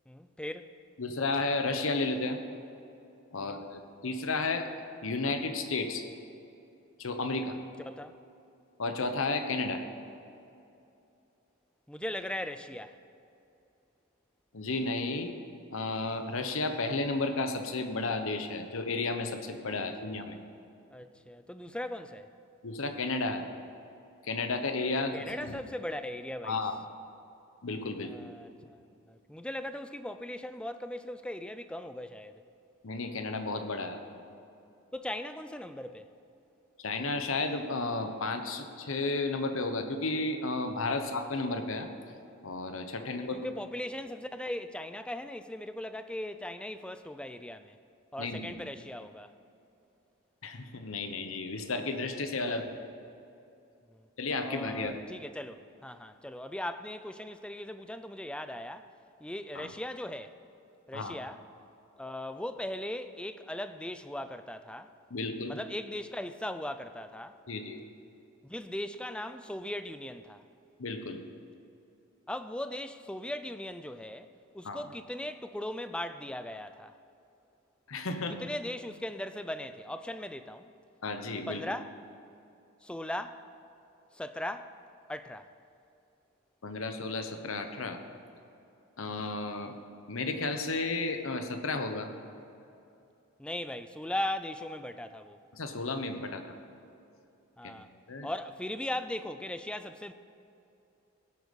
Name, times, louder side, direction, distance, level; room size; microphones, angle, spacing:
voice 1, 0.1-0.7 3.4-3.6 7.3-7.5 7.8-8.1 11.9-13.0 19.7-20.2 20.9-22.3 25.1-26.6 28.0-32.4 34.9-36.1 41.0-41.1 43.0-47.8 48.1-49.4 52.4-52.6 53.9-54.0 54.4-58.9 59.2-60.4 60.9-61.4 62.0-64.9 65.5-67.4 68.4-70.5 72.3-76.9 78.3-80.7 81.5-81.9 82.8-83.4 84.1-84.7 85.1-85.5 93.4-95.4 97.6-97.9 98.2-100.1, left 1 dB, 5° left, 0.3 m, -39 dB
voice 2, 1.0-2.4 3.3-4.7 5.0-6.0 7.0-7.6 8.8-9.8 14.5-15.3 15.7-20.4 22.6-23.5 24.2-25.6 26.4-26.8 27.6-28.3 32.8-34.0 36.8-41.9 42.4-43.4 48.2-48.6 50.4-52.6 54.2-55.0 59.6-59.7 60.9-61.2 65.1-65.6 67.5-67.8 70.8-71.2 74.6-74.8 77.9-78.3 81.0-81.6 86.6-88.0 89.0-89.8 90.1-92.1 95.5-96.6 98.1-98.3, left 3 dB, 75° left, 1.0 m, -33 dB
16.0 x 7.9 x 5.3 m
head